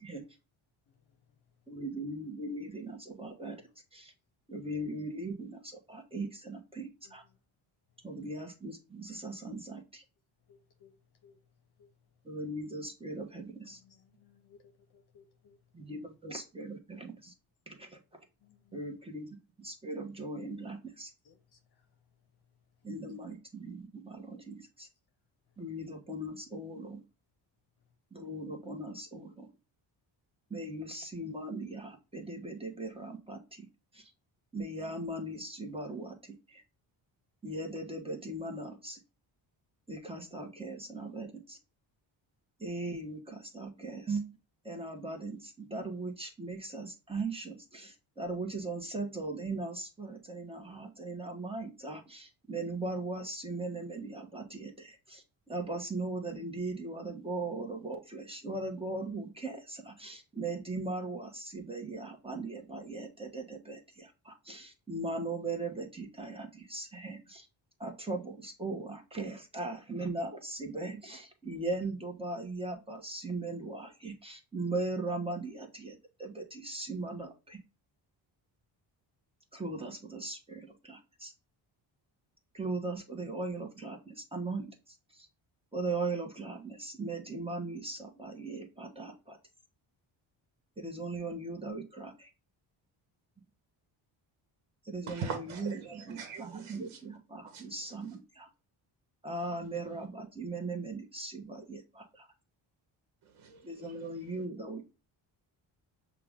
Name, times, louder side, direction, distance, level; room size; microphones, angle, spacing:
voice 1, 1.7-3.6 3.9-4.1 4.5-7.2 8.0-10.0 12.2-13.8 15.7-17.3 17.7-18.0 18.7-21.1 22.8-24.9 25.6-27.0 28.1-29.5 30.5-33.7 33.9-34.1 34.5-36.6 37.4-39.0 39.9-41.6 42.6-44.3 44.6-55.2 55.5-67.5 67.8-77.6 79.5-81.3 82.5-85.3 85.7-89.4 90.8-92.3 94.8-95.7 96.1-98.5 99.2-102.3 103.6-104.8, right 2 dB, 10° right, 1.2 m, -39 dB
voice 2, 10.5-10.9 11.2-11.4 11.8-11.9 13.6-14.6 14.9-15.9 18.4-18.9 21.2-21.8, left 7 dB, 55° left, 0.8 m, -63 dB
voice 3, 95.1-97.0 97.4-98.2 99.4-99.6 103.2-104.4, right 5 dB, 80° right, 1.1 m, -43 dB
5.8 x 2.4 x 3.6 m
cardioid pair, 85°, 48 cm